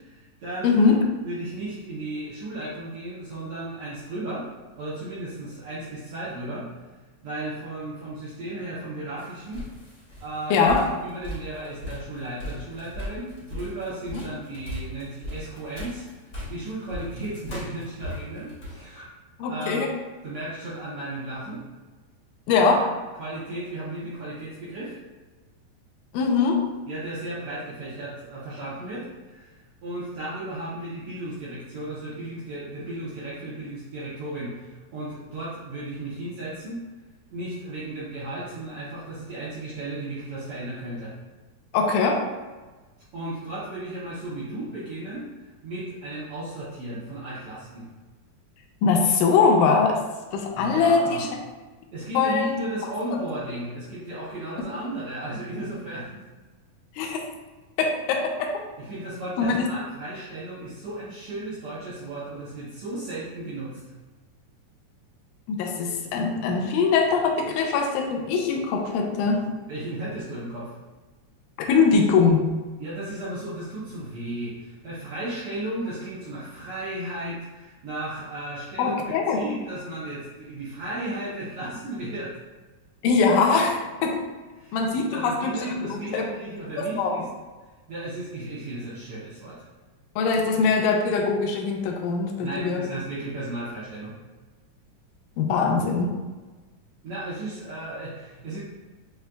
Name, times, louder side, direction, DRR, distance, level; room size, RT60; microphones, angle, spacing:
voice 1, 0.0-0.8 1.2-4.5 4.8-6.7 7.2-9.6 10.2-10.7 11.0-16.0 16.5-19.0 19.5-19.8 20.2-21.6 22.8-22.9 23.2-25.0 26.9-36.8 37.3-41.1 43.1-45.3 45.6-47.9 50.6-51.2 51.9-56.2 58.8-63.8 69.7-70.7 72.8-82.3 84.6-87.3 87.9-89.6 92.4-94.1 97.0-98.6, right 1 dB, 90° right, -9 dB, 1.3 m, -35 dB
voice 2, 0.6-1.0 10.5-10.9 14.1-14.2 19.4-19.9 22.5-22.9 26.1-26.7 41.7-42.3 48.8-50.0 50.3-51.3 52.1-52.5 57.0-57.3 57.8-58.6 59.4-59.7 65.5-69.5 71.6-72.5 78.8-79.4 83.0-84.2 84.7-86.2 86.8-87.2 90.2-92.9 95.4-96.2, left 4 dB, 85° left, 2 dB, 2.1 m, -22 dB
sound 1, 9.2-9.3 9.5-18.7, equal, 65° left, 0.7 m, -37 dB
7.1 x 2.4 x 2.2 m, 1.3 s
omnidirectional pair, 3.7 m